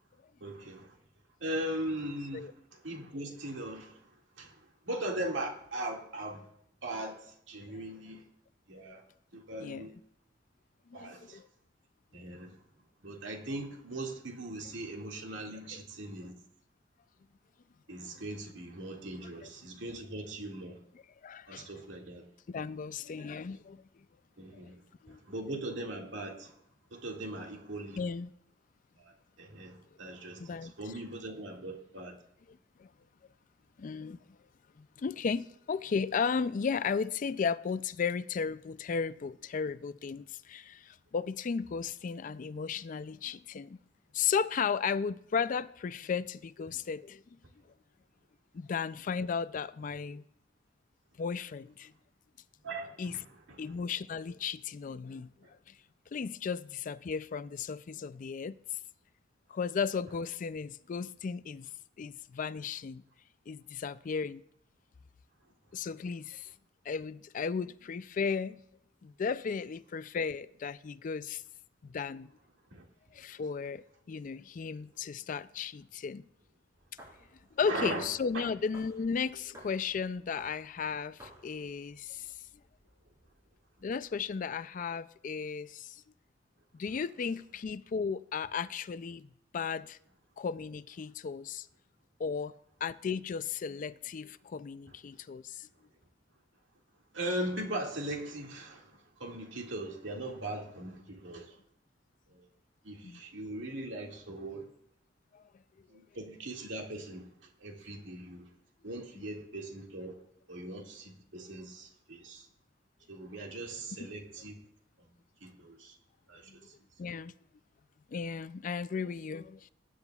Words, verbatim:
Okay. So Um, if ghosting or both of them are, are, are bad, genuinely, they are yeah, totally bad. Yeah. But I think most people will say emotionally cheating is is going to be more dangerous. It's going to hurt you more and stuff like that. than ghosting. Yeah, Mhm. But both of them are bad. Both of them are equally yeah, bad. Ehen, that's just it. but For me, both of them are both bad. okay, okay. Um, yeah, I would say they are both very terrible, terrible, terrible things. But between ghosting and emotionally cheating, somehow I would rather prefer to be ghosted than find out that my boyfriend is emotionally cheating on me. Please just disappear from the surface of the earth. Because that's what ghosting is. Ghosting is is vanishing, is disappearing. So please, I would I would prefer, definitely prefer that he goes than for you know him to start cheating. Okay, so now the next question that I have is the next question that I have is do you think people are actually bad communicators or are they just selective communicators? Um, people are selective communicators. They are not bad communicators. If you really like someone, communicate with that person every day. You want to hear the person talk or you want to see the person's face. So we are just selective communicators. That's just it. Yeah, yeah, I agree with you.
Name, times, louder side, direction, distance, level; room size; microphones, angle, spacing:
voice 1, 0.4-1.0 1.4-6.5 6.8-8.2 8.7-9.0 9.3-9.9 10.9-11.4 12.1-12.6 13.0-16.3 17.9-20.8 21.5-22.2 23.2-23.3 24.4-24.8 25.1-26.5 26.9-28.0 29.0-32.2 52.6-53.7 72.7-72.8 77.6-78.1 78.3-78.4 97.1-101.6 102.3-102.5 102.8-104.6 105.9-108.5 108.8-110.2 110.5-112.5 113.1-114.6 115.4-115.9 116.3-116.7, right 1 dB, 85° right, 2.1 m, -40 dB
voice 2, 10.9-11.5 15.7-15.8 21.2-21.7 22.5-23.8 25.0-25.2 28.0-28.3 30.4-30.7 32.5-32.9 33.8-34.2 34.8-43.8 44.1-47.2 48.5-50.2 51.2-51.9 53.0-53.1 53.6-55.7 56.1-58.6 59.5-61.7 62.0-63.0 63.5-64.4 65.7-66.5 66.9-68.6 69.0-71.4 71.8-72.3 73.1-76.2 77.5-82.3 83.8-86.0 86.7-89.3 89.5-90.0 90.4-91.7 92.2-92.5 92.8-95.7 103.0-103.2 105.3-105.4 116.5-116.6 117.0-117.3 118.1-119.7, left 6 dB, 45° left, 0.4 m, -35 dB
sound 1, 76.7-84.5, equal, 15° right, 4.4 m, -57 dB
20.0 x 9.8 x 2.4 m
head